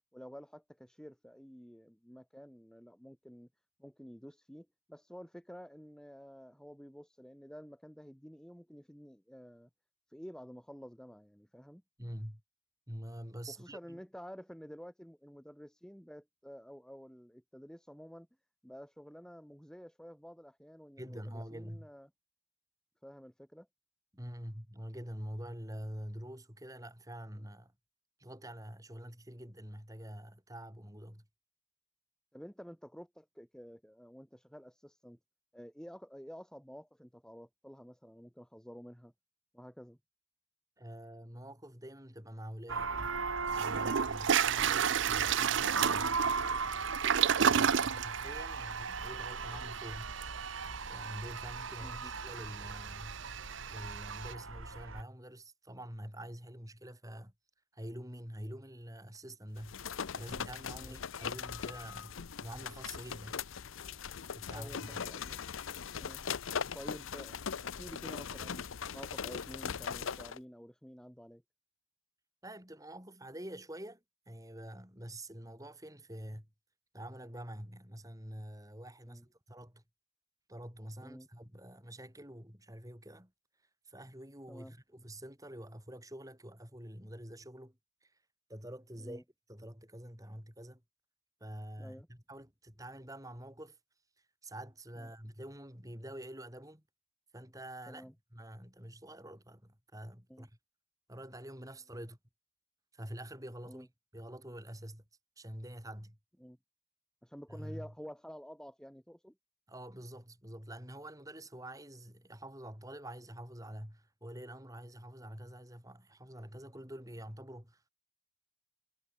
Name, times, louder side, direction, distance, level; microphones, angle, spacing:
voice 1, 0.1-3.5 3.8-9.7 10.1-11.8 13.5-18.3 18.6-22.1 23.0-23.7 32.3-35.2 35.5-39.1 39.5-40.0 51.8-52.1 60.8-61.0 64.5-65.4 66.0-66.2 66.7-68.6 68.9-71.4 79.1-79.3 81.0-81.3 84.5-84.7 89.0-89.2 91.8-92.1 95.0-95.1 97.9-98.1 100.3-100.5 103.7-103.9 106.4-106.6 107.2-109.4, equal, 5° left, 3.6 m, -50 dB
voice 2, 12.0-12.4 12.9-14.0 21.0-21.9 24.1-27.7 28.2-31.3 40.8-46.4 47.4-50.1 50.9-53.2 53.7-57.3 57.7-59.8 60.2-63.5 64.3-65.0 72.4-76.5 76.9-79.8 80.5-83.3 83.9-87.8 88.0-88.1 88.5-89.2 89.5-90.8 91.4-93.8 94.4-96.8 97.3-100.5 101.1-102.2 102.9-105.0 105.4-106.2 107.5-107.9 109.7-117.9, right 1 dB, 15° right, 7.8 m, -47 dB
sound 1, 42.7-55.0, right 4 dB, 85° right, 3.7 m, -38 dB
Toilet flush, 43.0-43.1 43.5-54.3, right 8 dB, 60° right, 0.5 m, -33 dB
Cat meows when it rains, 59.6-70.4, left 7 dB, 75° left, 0.7 m, -40 dB
head